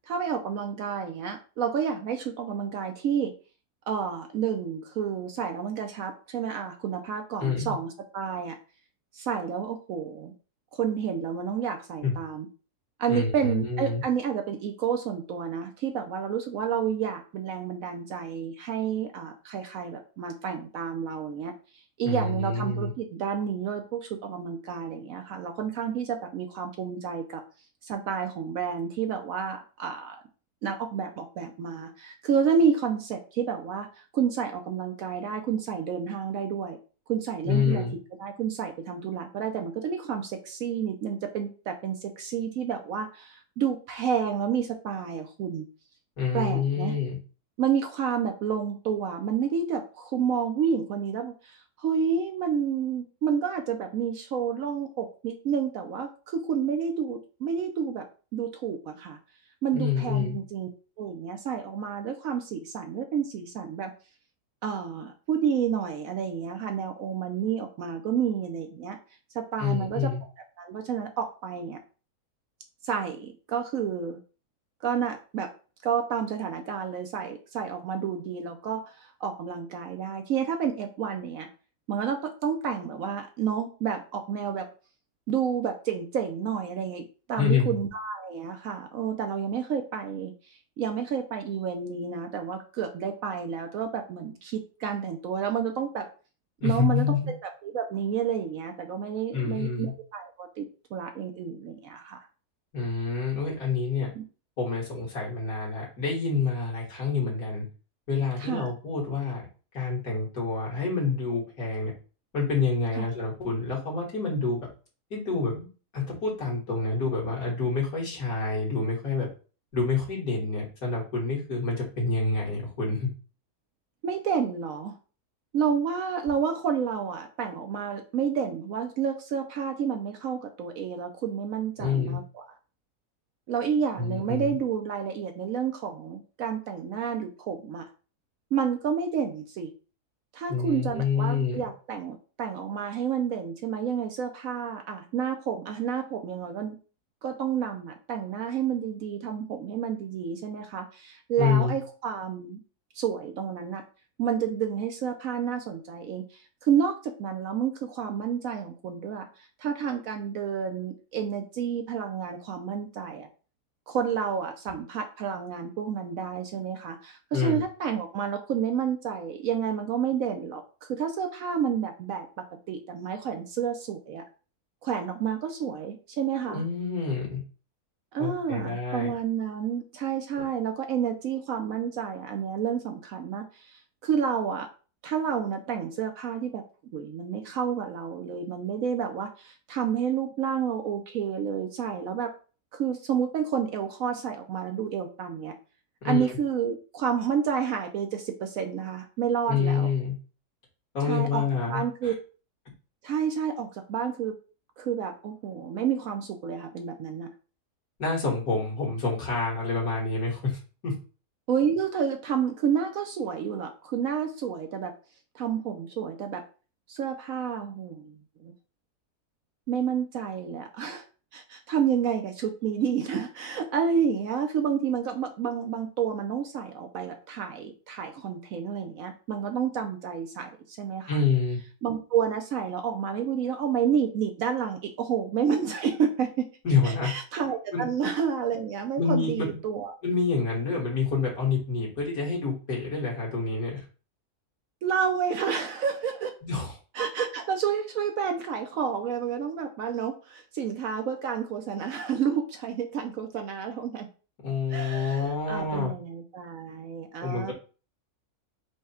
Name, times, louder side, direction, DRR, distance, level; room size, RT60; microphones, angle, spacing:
voice 1, 0.1-3.3 3.9-8.6 9.1-10.3 10.7-12.5 13.0-21.5 22.0-27.4 27.8-30.2 30.6-36.8 37.1-37.8 38.2-45.7 46.3-46.9 47.6-58.0 58.3-59.2 59.6-60.7 61.0-63.9 64.6-69.0 69.3-70.0 70.6-71.8 72.8-74.2 74.8-75.5 75.8-81.5 81.9-84.7 85.3-90.3 90.8-96.1 96.6-102.3 104.1-104.2 108.4-108.7 113.0-113.1 124.0-124.9 125.5-132.4 133.5-137.9 138.5-139.7 140.3-146.8 147.2-152.6 153.0-153.8 154.2-159.3 159.6-163.3 163.9-172.3 172.7-174.2 174.8-176.6 178.1-184.7 185.0-186.6 186.9-192.3 192.7-195.5 196.0-199.9 201.0-201.4 201.7-202.1 203.0-204.3 204.8-207.3 211.5-214.9 215.3-216.4 216.9-218.2 218.4-218.5 219.7-221.0 221.3-231.2 231.8-236.5 236.8-239.9 244.8-246.3 247.0-254.1 254.7-257.5, right 7 dB, 70° right, 6 dB, 0.9 m, -30 dB
voice 2, 7.4-7.8 12.0-12.1 13.1-14.0 22.0-22.9 37.4-37.9 46.2-47.2 59.7-60.4 69.6-70.2 87.4-87.7 96.6-97.3 99.3-99.9 102.7-104.1 104.6-107.6 108.1-109.4 109.7-111.9 112.3-114.7 115.1-115.7 115.9-119.3 119.7-123.1 131.8-132.2 134.0-134.6 140.5-141.6 151.4-151.7 167.3-167.6 176.5-177.4 178.2-179.1 196.0-196.4 199.5-200.1 200.9-202.1 208.0-210.9 231.1-231.6 236.6-237.1 237.7-237.9 239.0-239.5 240.0-243.8 246.4-246.7 254.4-255.9 257.2-257.5, left 4 dB, 65° left, -4 dB, 2.1 m, -27 dB
4.7 x 2.2 x 4.2 m, 0.36 s
omnidirectional pair, 1.7 m